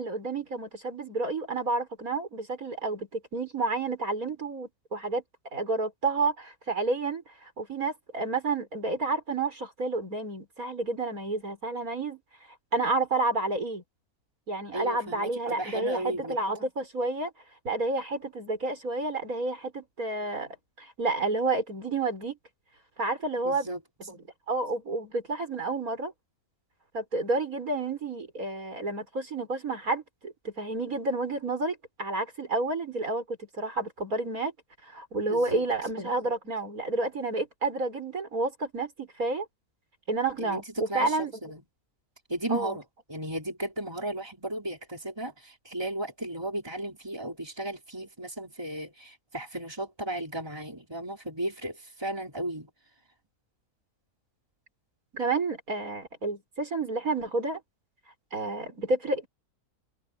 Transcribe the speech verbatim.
اللي قدامي كان متشبث برأيه، انا بعرف اقنعه بشكل او بتكنيك معين اتعلمته وحاجات جربتها فعليا. وفي ناس مثلا بقيت عارفه نوع الشخصيه اللي قدامي، سهل جدا اميزها، سهل اميز انا اعرف العب على ايه، يعني ايوه العب فهماكي، عليها طب ده لا ده حلو هي قوي، حته عندك حق. العاطفه شويه، لا ده هي حته الذكاء شويه، لا ده هي حته آه، لا اللي هو تديني واديك. فعارفه اللي هو بالظبط. اه وب- وبتلاحظ من اول مره. فبتقدري جدا ان انت لما تخشي نقاش مع حد ت- تفهميه جدا وجهة نظرك، على عكس الاول. انت الاول كنت بصراحة بتكبري دماغك، واللي هو ايه لا بالظبط. مش هقدر اقنعه. لا دلوقتي انا بقيت قادرة جدا وواثقة في نفسي كفاية ان انا ان اقنعه انت تقنعي وفعلا. الشخص ده، هي دي اه مهارة، يعني هي دي بجد مهارة الواحد برضو بيكتسبها خلال الوقت اللي هو بيتعلم فيه او بيشتغل فيه في مثلا في في, في نشاط تبع الجامعة، يعني فاهمة، فبيفرق فعلا قوي. كمان آه السيشنز اللي احنا بناخدها آه بتفرق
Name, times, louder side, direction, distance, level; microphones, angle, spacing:
voice 1, 0.0-5.2 5.5-12.2 12.7-13.8 14.5-17.3 17.6-22.4 23.0-23.7 24.0-26.1 26.9-34.5 34.8-39.5 40.1-41.5 42.5-42.8 55.1-57.6 58.3-59.3, right 3 dB, 65° right, 6.5 m, -30 dB
voice 2, 14.7-15.3 15.6-16.4 23.4-23.8 35.2-35.6 40.4-41.6 42.3-42.8 43.1-52.7, right 1 dB, 15° right, 4.9 m, -35 dB
omnidirectional pair, 1.6 m